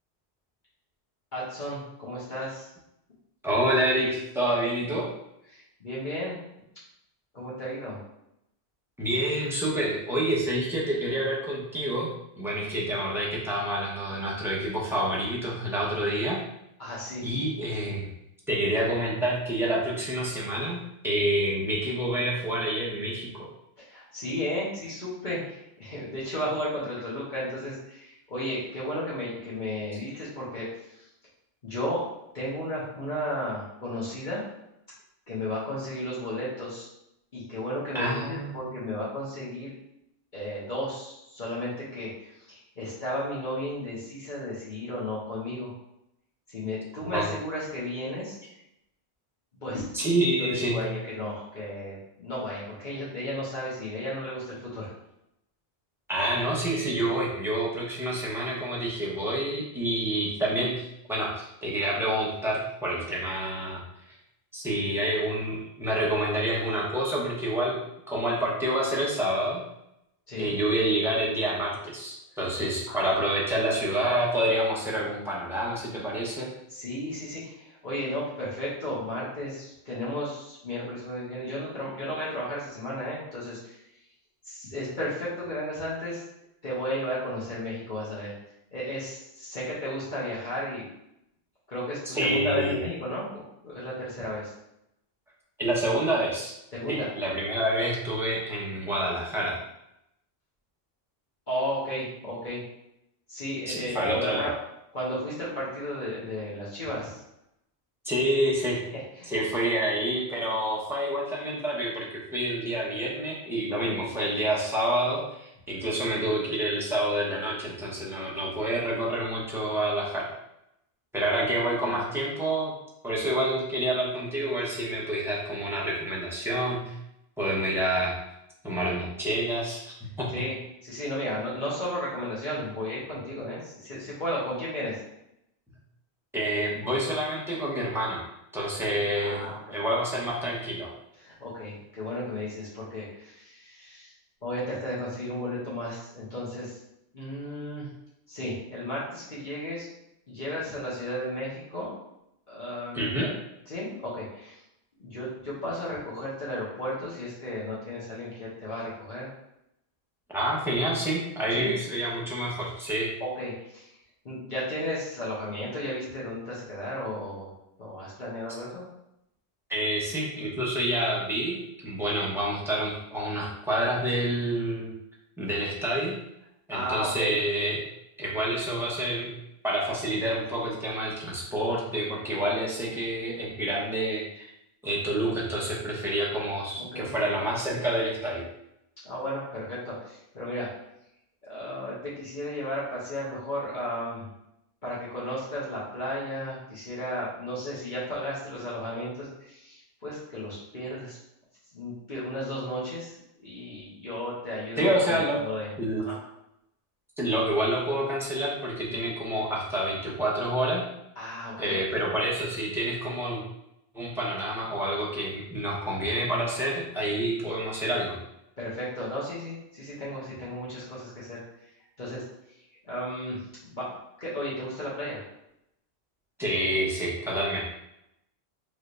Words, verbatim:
Adson, ¿cómo estás? Hola Eric, ¿todo bien y tú? Bien, bien. ¿Cómo te ha ido? Bien, súper. Oye, ¿sabéis que te quería hablar contigo? Bueno, es que te acordás que estábamos hablando de nuestros equipos favoritos el otro día Ah, sí. y eh, te quería comentar que ya la próxima semana eh, mi equipo va a ir a jugar allá en México. Sí, ¿eh? Sí, supe. De hecho, va a jugar contra el Toluca. Entonces, oye, qué bueno que me, que me dices porque yo tengo una, una conocida que me va a conseguir los boletos. Y qué bueno que me dices Ah, porque me va a conseguir eh, dos. Solamente que estaba mi novia indecisa de si ir o no conmigo. Si me, tú me oh. aseguras que vienes, pues yo Sí, le digo sí. a ella que no, que no vaya, porque ella, ella no sabe si a ella no le gusta el fútbol. Ah, no, sí, sí, yo voy. Yo próxima semana, como te dije, voy y también, bueno, te quería preguntar por el tema. Si hay algún, me recomendaría alguna cosa, porque igual, como el partido va a ser el sábado, Sí. eh, yo voy a llegar el día martes. Entonces, para aprovechar la ciudad, podríamos hacer algún panorama, si te parece. Sí, sí, sí. Oye, no, perfecto. Martes tenemos miércoles, jueves, viernes. Yo no, tra- yo no voy a trabajar esta semana, ¿eh? Entonces, s- es perfecto que vengas antes. Te voy a llevar a conocer México, vas a ver. E- Es, sé que te gusta viajar y creo que es tu segunda vez en Sí, México, ¿no? ¿O es la tercera vez? es la segunda vez. Sí, Segunda. la primera vez estuve en Guadalajara. Oh, ok, ok. Sí, Sí, eh, fue en al otro Guadalajara, lado. cuando fuiste al partido de, de las Chivas. Sí, sí. Sí, fui ahí, pero fue igual también rápido porque fui el día viernes y lo mismo, fue el día sábado. Incluso me tuve que ir el sábado de la noche, entonces no, no pude recorrer mucho Guadalajara. Pero ahora que voy con más tiempo, por eso igual quería hablar contigo, a ver si me podéis dar como una recomendación. Podemos ir a tomar unas chelas. Sí, sí, sí, no, mira, no, no solo recomendación, voy a ir contigo, ¿eh? Sí, sí, sí puedo. ¿Con quién vienes? Eh, voy solamente con mi hermano, entonces Ah, igual va a ser más tranquilo. ok, qué bueno que me dices, porque voy a tratar de conseguir un boleto más. Entonces, mm, sí, el martes que llegues, llegas a la Ciudad de México. am, Ujú. ¿Sí? Ok. Yo, yo paso a recogerte al aeropuerto si es que no tienes a alguien que ya te va a recoger. Ah, genial, sí, ¿Sí? ahí sería mucho mejor, sí. Ok. ¿Ya tienes alojamiento? ¿Ya viste dónde te vas a quedar o, o has planeado algo de eso? Eh, sí, incluso ya vi, bueno, vamos a estar un- a unas cuadras del, del estadio, Ah, ok. entonces igual eso va a ser para facilitar un poco el tema del transporte, porque igual sé que es grande eh, Toluca, entonces prefería como Ok. que fuera lo más cerca del estadio. Ah, bueno, perfecto. Pero mira, ah, te quisiera llevar a pasear mejor, am, para que conozcas la playa. Quisiera, no sé si ya pagaste los alojamientos, pues que los pierdas mm, pi- unas dos noches y yo te Sí, ayudo o sea, con, lo, con lo de... Ajá. lo- igual lo puedo cancelar porque tiene como hasta veinticuatro horas. Ah, ok. Eh, pero por eso, si tienes como un, un panorama o algo que nos conviene para hacer, ahí podemos hacer algo. Perfecto. No, sí, sí, sí, sí tengo, sí tengo muchas cosas que hacer. Entonces, am, va- ¿qué? Oye, ¿te gusta la playa? Sí, sí, totalmente.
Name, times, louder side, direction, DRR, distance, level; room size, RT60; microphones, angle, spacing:
voice 1, 1.3-2.7 5.5-6.4 7.3-8.0 16.8-17.3 23.8-31.0 31.6-32.0 32.3-34.4 35.3-36.8 37.3-39.7 40.3-45.7 46.5-48.4 49.5-49.8 50.4-54.9 70.3-70.5 72.9-73.2 73.5-73.6 76.7-83.8 84.4-86.2 86.6-88.3 88.7-90.8 91.7-94.5 96.7-97.1 101.5-102.6 103.3-104.5 104.9-107.2 108.9-109.3 113.8-114.0 121.8-122.0 130.3-130.5 130.8-135.0 139.2-139.8 141.2-144.1 144.4-146.8 147.1-147.9 148.3-149.9 150.3-151.9 152.5-153.3 153.7-154.6 155.0-159.3 161.5-161.7 163.2-163.9 164.2-167.5 167.8-168.8 176.7-177.3 186.8-187.1 189.0-190.7 191.5-194.3 194.8-201.2 201.7-203.1 203.4-205.7 206.0-206.1 211.2-211.7 218.6-221.4 222.0-222.2 222.9-223.4 223.7-223.9 224.2-225.2, left 1 dB, 50° left, -8 dB, 1.3 m, -34 dB
voice 2, 3.4-5.1 9.0-12.1 12.4-16.4 17.2-18.1 18.5-23.5 37.9-38.6 47.1-47.3 49.9-50.8 56.1-64.1 64.5-67.8 68.1-69.6 70.4-76.5 92.1-92.8 95.6-96.5 96.9-99.6 103.7-104.5 108.0-108.8 109.3-112.0 112.3-120.2 121.1-122.7 123.0-126.8 127.4-128.1 128.6-130.3 136.3-138.3 138.5-140.9 152.9-153.3 160.3-163.1 169.7-174.9 175.4-176.2 176.7-177.8 178.2-179.3 179.6-184.5 184.8-188.4 204.8-205.4 205.8-206.1 207.2-210.9 211.6-213.4 213.9-218.2 226.4-227.6, right 1 dB, ahead, -5 dB, 1.0 m, -28 dB
4.9 x 3.2 x 2.6 m, 0.81 s
omnidirectional pair, 1.1 m